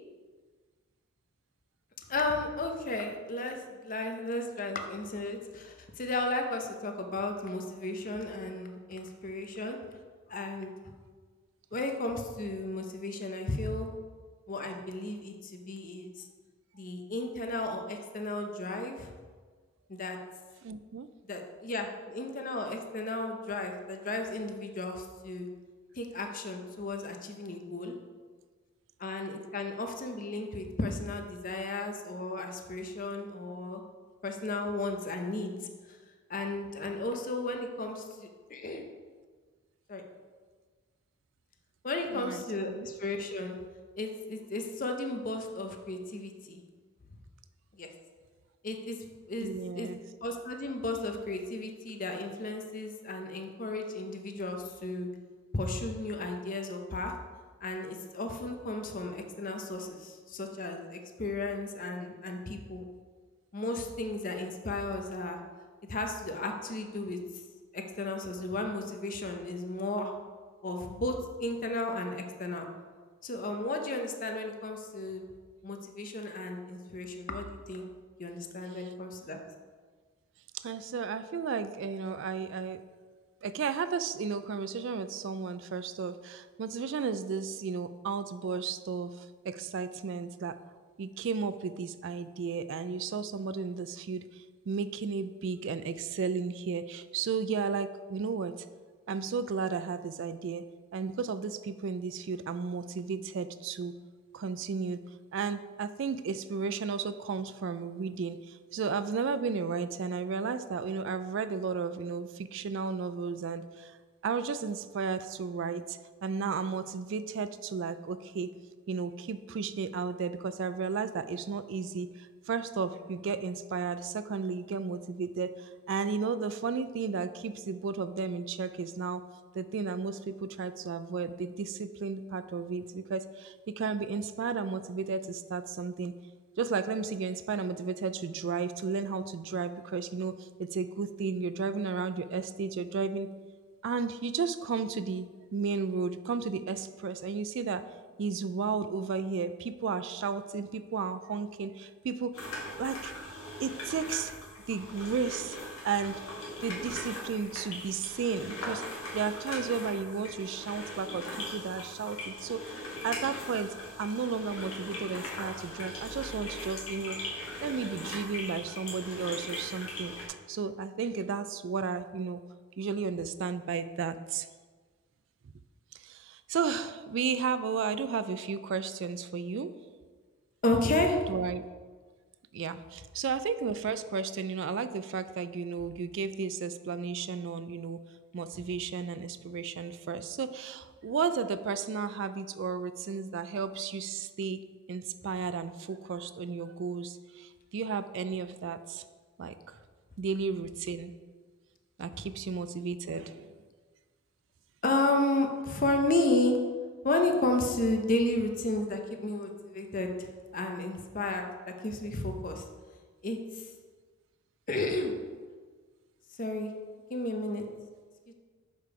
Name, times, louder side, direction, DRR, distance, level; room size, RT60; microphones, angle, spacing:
voice 1, 2.1-9.8 10.3-10.7 11.7-13.9 14.5-16.3 16.7-19.1 19.9-20.2 21.3-25.5 26.0-27.9 29.0-33.8 34.2-35.6 36.3-38.8 39.9-40.0 41.8-43.6 44.0-46.6 47.8-47.9 48.6-49.0 49.3-49.9 50.2-55.1 55.5-57.1 57.6-62.8 63.5-65.4 65.9-67.2 67.7-70.1 70.6-71.1 71.4-72.7 73.2-75.2 75.6-77.9 78.2-79.4 180.6-181.2 204.8-206.6 207.0-211.5 211.8-212.6 213.2-213.6 214.7-215.1 216.4-216.7 217.1-217.7, left 2 dB, 40° left, 5 dB, 0.7 m, -33 dB
voice 2, 20.6-21.1 42.1-42.9 49.4-50.0 78.7-78.9 80.5-82.8 83.4-90.6 91.0-98.7 99.1-100.6 100.9-103.9 104.3-105.0 105.3-114.0 114.2-118.5 118.9-129.2 129.5-136.1 136.6-143.3 143.8-145.3 145.5-147.8 148.2-152.3 152.8-153.1 153.6-154.3 154.7-155.6 155.8-156.2 156.6-167.2 167.6-170.1 170.5-172.4 172.8-174.5 175.9-179.7 181.3-181.6 182.5-188.0 188.3-194.6 194.9-199.0 199.4-199.8 200.2-201.1 202.0-203.5, right 5 dB, 60° right, 13 dB, 0.3 m, -33 dB
Coffee maker machine, 152.3-170.3, left 1 dB, 85° left, 1.8 m, -40 dB
6.6 x 5.2 x 4.7 m, 1.5 s
head